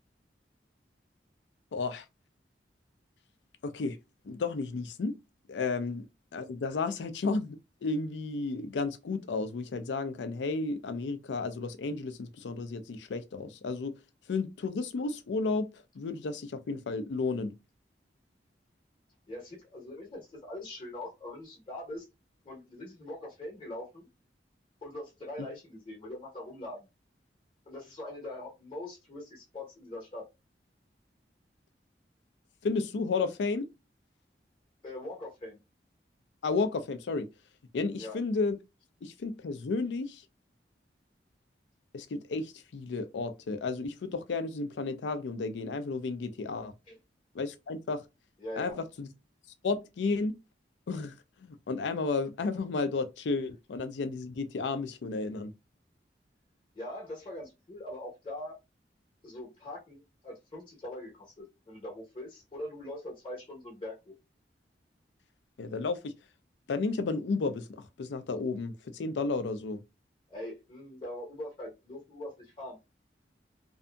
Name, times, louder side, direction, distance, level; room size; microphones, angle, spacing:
voice 1, 1.7-2.0 3.6-4.0 4.3-5.1 5.5-6.1 6.3-13.9 14.3-17.5 32.6-33.7 36.4-37.3 37.7-38.6 39.0-40.2 41.9-46.7 47.3-48.0 48.6-49.1 49.6-50.3 50.9-51.1 51.4-55.5 65.6-66.1 66.7-69.8, left 3 dB, 85° left, 0.4 m, -32 dB
voice 2, 19.3-22.0 22.4-24.1 24.8-26.9 27.7-30.2 34.8-35.6 38.0-38.2 46.9-47.0 48.4-48.8 56.7-58.6 59.2-64.1 70.3-72.8, left 1 dB, 30° left, 0.8 m, -42 dB
2.7 x 2.5 x 2.2 m
head